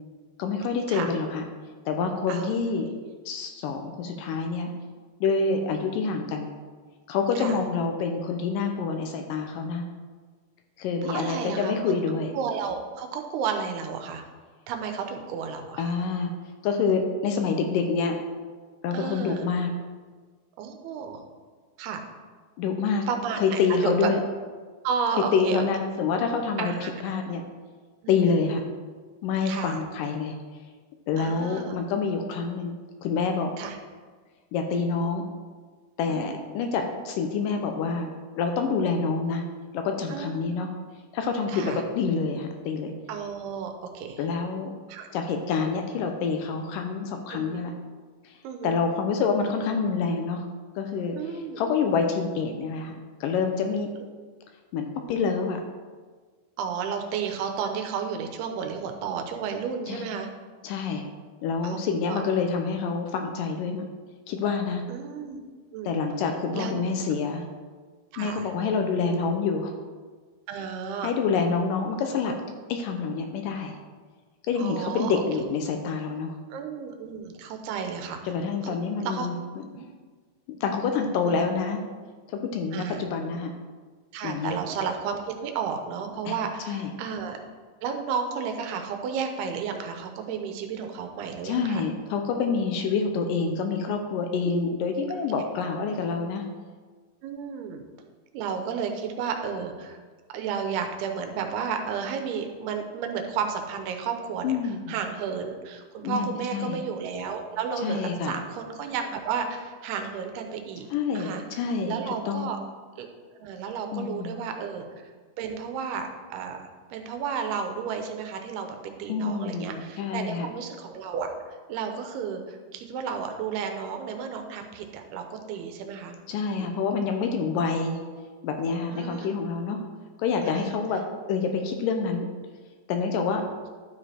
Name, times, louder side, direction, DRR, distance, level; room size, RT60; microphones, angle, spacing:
voice 1, 0.4-1.4 1.9-2.9 3.3-4.7 5.2-6.5 7.1-9.8 10.8-12.3 15.8-16.3 16.6-18.2 18.8-19.7 22.6-23.1 23.4-24.2 25.3-26.7 27.0-27.4 28.1-28.6 29.2-30.4 31.1-32.7 33.0-33.5 34.5-35.2 36.0-38.1 38.4-39.4 39.7-40.7 41.1-42.9 44.2-44.7 45.1-47.7 48.2-48.4 48.6-50.5 50.8-51.2 51.6-52.9 53.2-53.9 54.7-55.6 59.9-60.0 60.6-61.0 61.4-63.8 64.3-64.8 65.9-67.4 68.2-69.7 71.0-72.3 72.7-73.8 74.5-76.3 78.3-79.4 80.5-81.8 82.3-83.5 84.2-84.6 86.3-86.4 86.7-86.9 91.4-96.4 104.4-104.9 106.0-106.8 107.8-108.4 110.9-112.0 112.3-112.5 113.9-114.3 119.1-120.5 126.3-128.0 128.4-129.8 130.2-131.0 131.3-132.3 132.9-133.4, left 5 dB, 80° left, 4 dB, 2.0 m, -27 dB
voice 2, 5.3-5.6 7.4-7.6 11.0-12.0 12.3-14.3 14.7-16.0 18.9-19.5 20.6-21.2 21.8-22.0 23.1-24.1 24.8-25.7 26.6-27.2 28.0-28.6 29.5-29.8 31.2-31.8 33.6-33.8 36.1-36.4 40.1-40.5 41.5-41.8 43.1-44.2 44.9-45.1 47.3-47.6 48.4-48.8 51.2-51.6 56.6-60.3 61.6-61.8 62.1-62.2 64.9-65.4 65.7-66.0 66.5-66.8 68.1-68.5 70.5-71.1 74.6-75.2 76.5-78.3 78.6-78.8 79.0-79.3 79.6-79.9 81.3-81.4 82.7-83.1 84.1-87.4 87.8-91.9 94.4-94.7 95.1-95.5 97.2-97.8 98.3-100.0 100.3-104.6 104.9-110.9 111.1-112.6 113.0-113.1 113.4-114.9 115.4-116.6 116.9-126.1 126.4-126.7 128.9-129.4 130.6-130.7 133.3-133.5, right 6 dB, 85° right, 5 dB, 2.8 m, -32 dB
12.0 x 5.0 x 4.3 m, 1.5 s
omnidirectional pair, 4.5 m